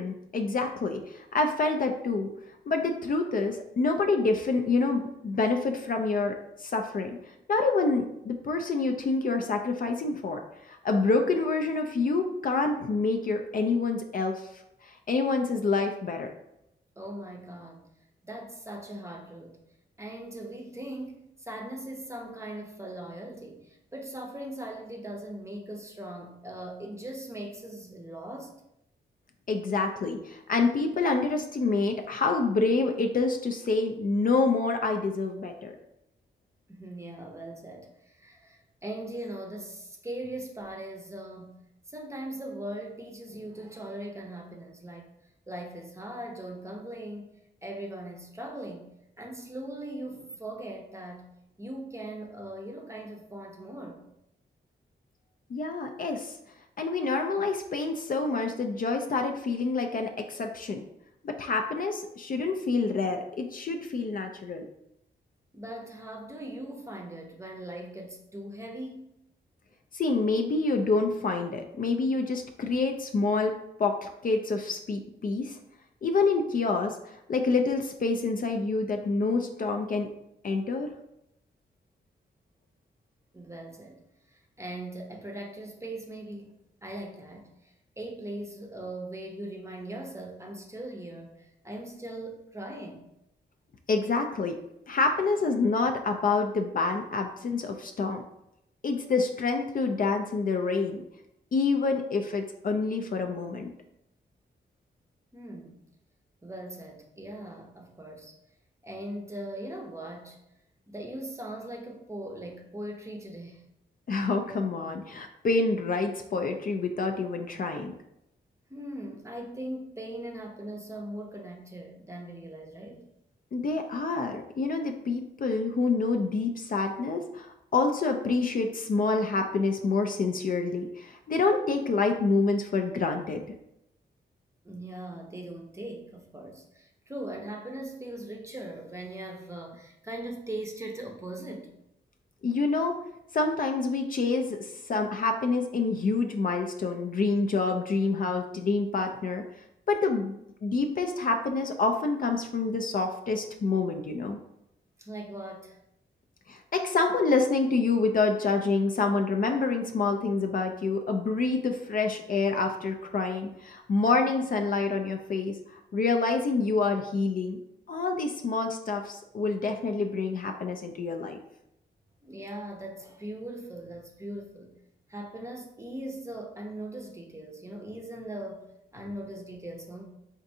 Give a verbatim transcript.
Exactly. I felt that too. But the truth is, nobody defin- you know benefit from your suffering. Not even the person you think you're sacrificing for. A broken version of you can't make your anyone's elf anyone's life better. Oh my god, that's such a hard truth. And we think sadness is some kind of a loyalty, but suffering silently doesn't make us strong. Uh, it just makes us lost. Exactly. And people underestimate how brave it is to say no more, I deserve better. Yeah, well said. And you know, the scariest part is uh, sometimes the world teaches you to tolerate unhappiness. Like, life is hard, don't complain, everyone is struggling. And slowly you forget that you can, uh, you know, kind of want more. Yeah, yes. And we normalize pain so much that joy started feeling like an exception. But happiness shouldn't feel rare, it should feel natural. But how do you find it when life gets too heavy? See, maybe you don't find it. Maybe you just create small pockets of spe- peace, even in chaos, like a little space inside you that no storm can enter. Well said. And a protective space, maybe. I like that. A place uh, where you remind yourself, I'm still here, I'm still trying. Exactly. Happiness is not about the ban absence of storm. It's the strength to dance in the rain, even if it's only for a moment. Hmm. Well said. Yeah, of course. And uh, you know what? The use sounds like a po- like poetry today. Oh, come on. Pain writes poetry without even trying. Hmm. I think pain and happiness are more connected than we realize, right? They are. You know, the people who know deep sadness also appreciate small happiness more sincerely. They don't take light moments for granted. Yeah, they don't take, of course. True, and happiness feels richer when you have uh, kind of tasted the opposite. You know, sometimes we chase some happiness in huge milestone, dream job, dream house, dream partner, but the deepest happiness often comes from the softest moment, you know. Like what? Like someone listening to you without judging, someone remembering small things about you, a breath of fresh air after crying, morning sunlight on your face, realizing you are healing. All these small stuffs will definitely bring happiness into your life. Yeah, that's beautiful. That's beautiful. Happiness is the unnoticed details, you know, is in the unnoticed details, huh?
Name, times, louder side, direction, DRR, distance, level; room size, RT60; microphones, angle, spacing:
voice 1, 0.0-2.3 2.7-7.2 7.5-14.5 14.8-16.3 29.5-35.8 55.5-56.3 56.8-60.8 61.2-64.7 69.9-73.5 73.8-75.6 76.0-80.1 80.4-80.9 93.9-94.5 94.9-98.2 98.8-101.0 101.5-103.7 114.1-117.9 123.5-133.4 142.4-142.9 143.3-150.4 150.6-154.4 156.5-167.6 167.9-171.4, left 3 dB, 45° left, 4 dB, 0.4 m, -27 dB
voice 2, 17.0-17.8 18.2-19.6 20.0-28.6 36.7-41.6 41.9-45.1 45.5-47.3 47.6-48.9 49.2-51.3 51.6-54.0 55.9-56.0 65.5-69.1 83.3-84.0 84.3-86.5 86.8-93.1 105.3-105.8 106.4-108.4 108.8-110.4 110.9-113.6 118.7-123.1 134.6-141.7 155.0-155.8 172.2-174.7 175.1-178.6 178.9-180.0, right 1 dB, 15° right, 2 dB, 0.6 m, -40 dB
4.4 x 2.5 x 2.7 m, 0.82 s
cardioid pair, 80°, 19 cm